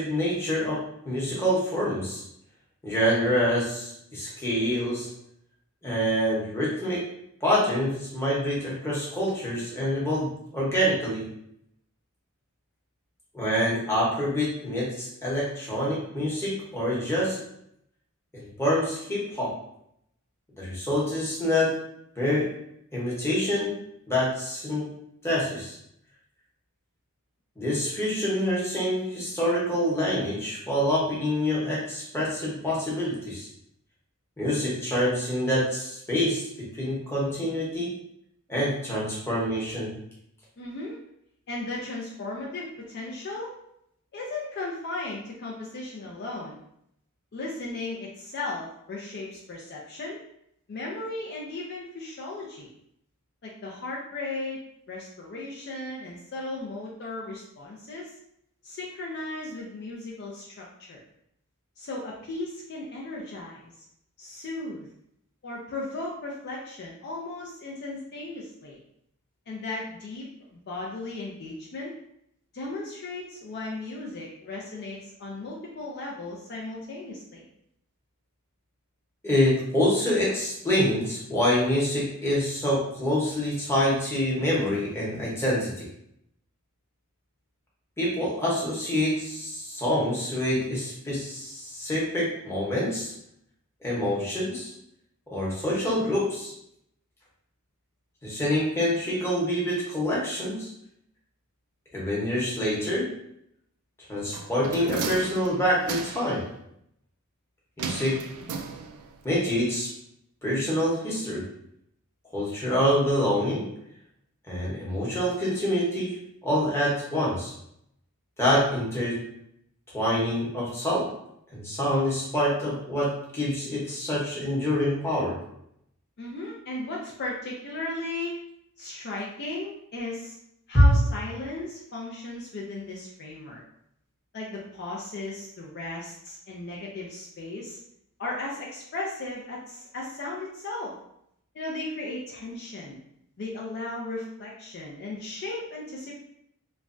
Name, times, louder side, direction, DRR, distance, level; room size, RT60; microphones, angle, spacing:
voice 1, 0.0-2.2 2.8-5.1 5.8-7.1 7.4-11.3 13.3-17.4 18.3-19.6 20.6-21.8 22.2-22.5 22.9-23.8 24.1-24.9 25.2-25.7 27.6-33.5 34.4-37.9 38.5-39.9 79.2-85.9 88.0-93.1 93.8-94.7 95.3-96.5 98.2-100.7 101.9-103.1 104.1-106.4 107.8-108.2 109.2-109.9 110.4-111.4 112.3-113.7 114.5-117.5 118.4-119.2 119.9-121.1 121.5-125.4 130.7-130.9, equal, 10° left, -6 dB, 0.9 m, -26 dB
voice 2, 40.6-41.0 41.5-43.5 44.1-46.6 47.3-50.2 50.7-52.7 53.4-54.6 54.9-58.1 58.6-61.0 61.8-63.8 64.2-64.9 65.4-68.8 69.5-70.3 70.5-71.9 72.5-77.5 126.2-128.3 128.8-130.4 130.7-133.6 134.3-137.8 138.2-140.9 141.5-143.0 143.4-146.2, left 2 dB, 50° left, -3 dB, 0.4 m, -36 dB
sound 1, 104.3-106.4 107.8-109.2 109.5-109.6, right 5 dB, 85° right, 0.4 m, -35 dB
3.1 x 2.2 x 2.5 m, 0.74 s
head